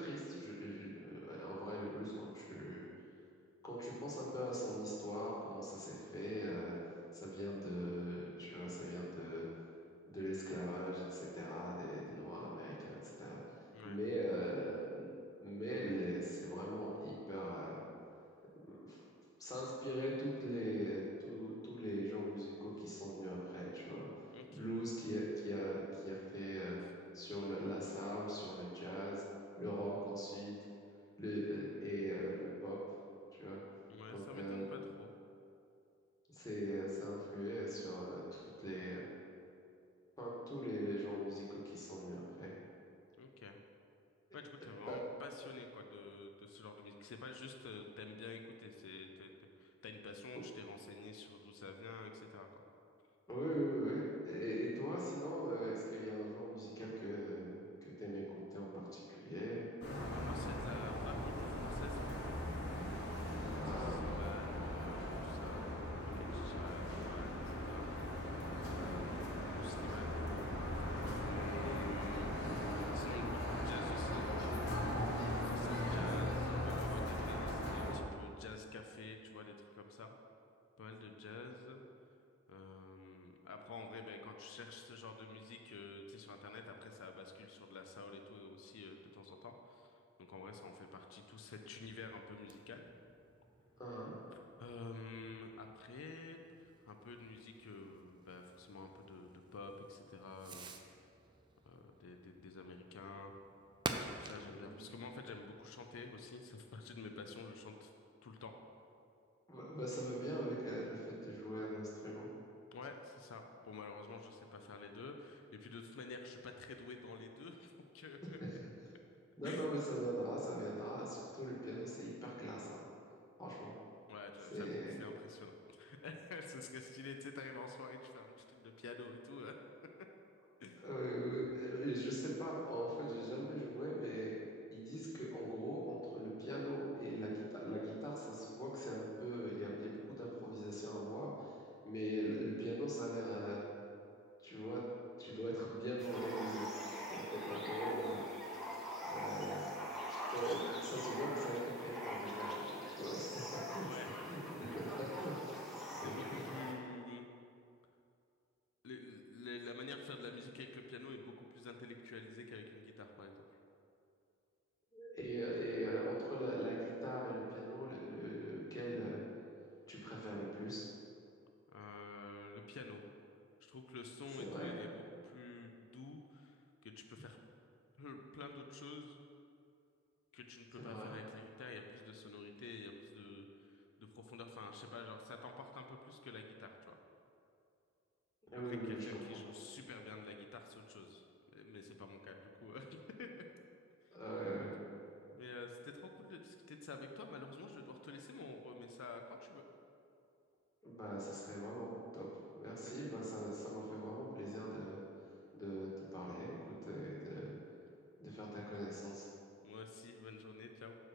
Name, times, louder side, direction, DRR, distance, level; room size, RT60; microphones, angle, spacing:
voice 1, 0.0-2.8 3.6-6.7 7.1-9.4 10.1-13.4 13.8-15.1 15.4-17.8 18.6-19.0 19.4-24.1 24.5-26.8 27.1-29.2 29.6-30.5 31.2-32.8 33.3-33.6 34.1-34.7 36.3-39.0 40.2-42.5 44.9-45.0 53.3-59.6 63.5-64.0 75.9-76.3 93.8-94.1 104.5-104.8 109.5-112.3 118.4-118.5 119.4-122.8 123.4-123.7 124.5-124.9 130.8-134.4 134.7-141.6 141.8-143.6 144.4-144.8 145.2-146.7 147.1-148.2 149.1-149.8 150.3-153.9 154.2-155.5 155.9-156.5 164.9-169.2 169.9-170.8 174.4-174.7 180.8-181.1 188.5-189.2 194.1-194.7 200.8-202.3 202.5-205.0 205.5-207.5 208.2-209.3, equal, 20° left, -5 dB, 1.3 m, -42 dB
voice 2, 24.3-24.7 33.9-35.1 43.2-43.6 44.3-52.6 60.1-62.4 63.2-65.8 66.1-68.3 68.7-70.6 70.9-72.4 72.9-74.3 75.5-80.2 80.8-81.8 82.5-92.9 94.3-100.8 101.7-103.3 104.2-107.9 108.2-108.6 112.7-118.4 119.4-119.7 124.1-129.5 130.0-130.1 130.6-130.8 153.8-154.5 156.0-157.3 158.8-163.3 171.7-173.0 173.6-177.4 178.0-179.2 180.3-187.0 188.6-191.2 191.5-193.5 194.0-194.2 195.4-199.6 202.8-202.9 209.6-211.0, left 3 dB, 90° left, 5 dB, 0.5 m, -50 dB
sound 1, 59.8-77.9, left 1 dB, 60° left, 1.2 m, -39 dB
Fireworks, 91.8-106.4, right 3 dB, 25° right, 0.3 m, -51 dB
sound 2, 146.0-156.7, equal, ahead, 0.9 m, -44 dB
4.7 x 4.7 x 6.0 m, 2.5 s
head